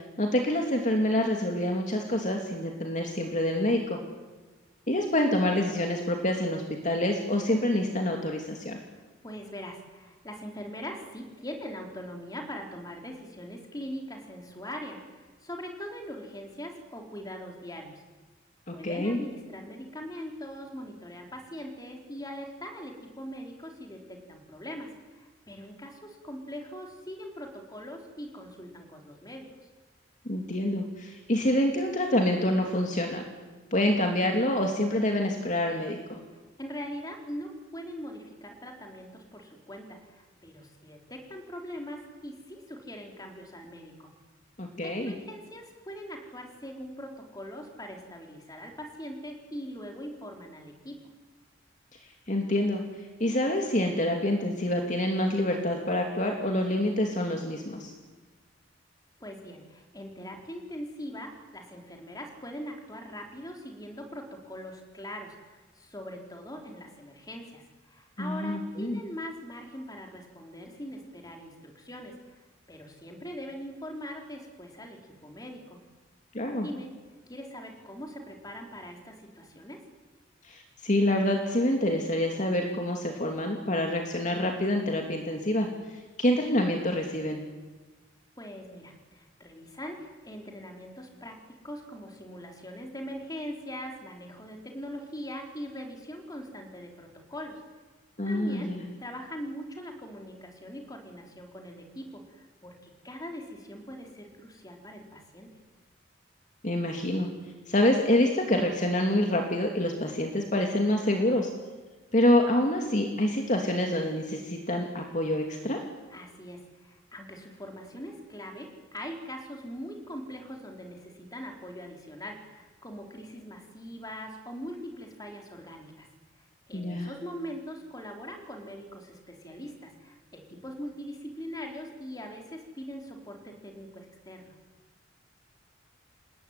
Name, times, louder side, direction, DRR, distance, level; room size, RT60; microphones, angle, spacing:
voice 1, 0.2-4.0 4.9-8.8 18.7-19.2 30.2-33.2 33.7-36.0 44.6-45.1 52.3-52.8 53.2-57.9 68.2-69.0 76.3-76.7 80.4-87.4 98.2-98.8 106.6-107.3 107.7-111.5 112.1-115.8 126.7-127.1, left 1 dB, 40° left, 2 dB, 2.8 m, -27 dB
voice 2, 9.2-18.0 18.7-29.5 36.6-44.1 44.8-51.0 59.2-75.8 76.6-76.9 77.3-79.8 88.4-97.6 98.2-98.7 99.0-105.5 116.1-126.1 126.7-134.5, equal, 20° left, 2 dB, 4.2 m, -41 dB
29.0 x 19.5 x 9.8 m, 1.3 s
head